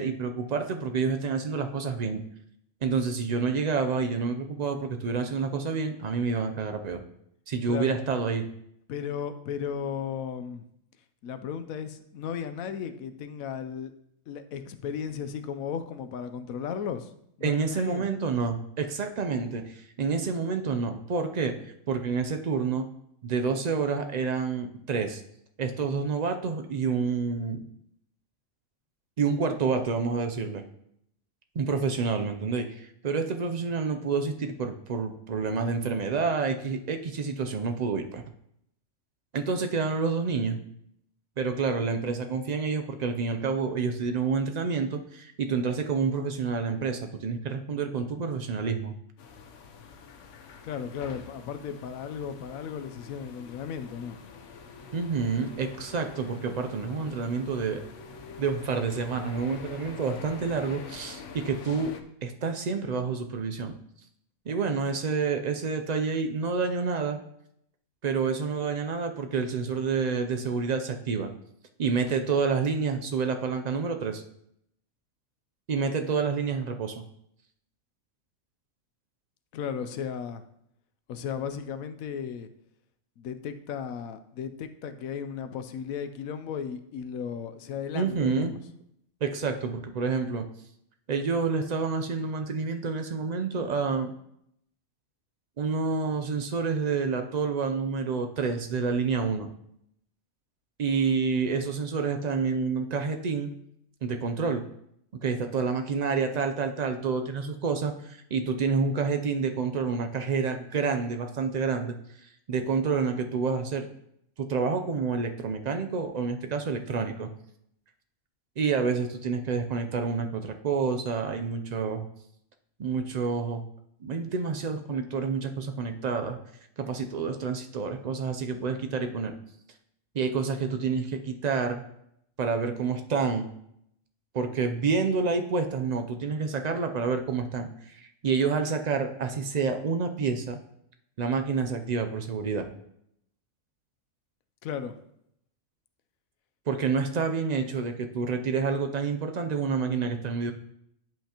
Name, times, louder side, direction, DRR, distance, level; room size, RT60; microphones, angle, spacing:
voice 1, 0.0-2.2 2.8-7.0 7.5-8.4 17.4-21.5 21.9-22.9 23.2-25.2 25.6-27.6 29.2-30.6 31.6-38.2 39.3-40.6 41.4-48.9 54.9-57.8 58.4-61.9 62.2-63.7 64.5-67.2 68.0-71.3 71.8-74.2 75.7-77.0 87.9-88.5 89.2-90.5 91.1-94.1 95.6-99.5 100.8-103.5 104.0-104.6 105.2-112.0 112.5-113.9 114.4-117.3 118.6-122.1 122.8-123.6 124.0-126.4 126.8-129.3 130.1-131.8 132.4-133.5 134.3-140.6 141.2-142.7 146.7-150.5, right 5 dB, 80° right, 6 dB, 0.3 m, -28 dB
voice 2, 8.9-10.6 11.2-13.9 14.3-17.1 17.4-18.0 50.6-54.2 79.5-80.4 81.1-82.5 83.2-88.6 144.6-145.0, left 7 dB, 90° left, 10 dB, 1.1 m, -35 dB
sound 1, 49.2-62.0, left 5 dB, 65° left, 1.0 m, -45 dB
10.5 x 5.7 x 2.9 m, 0.75 s
omnidirectional pair, 1.4 m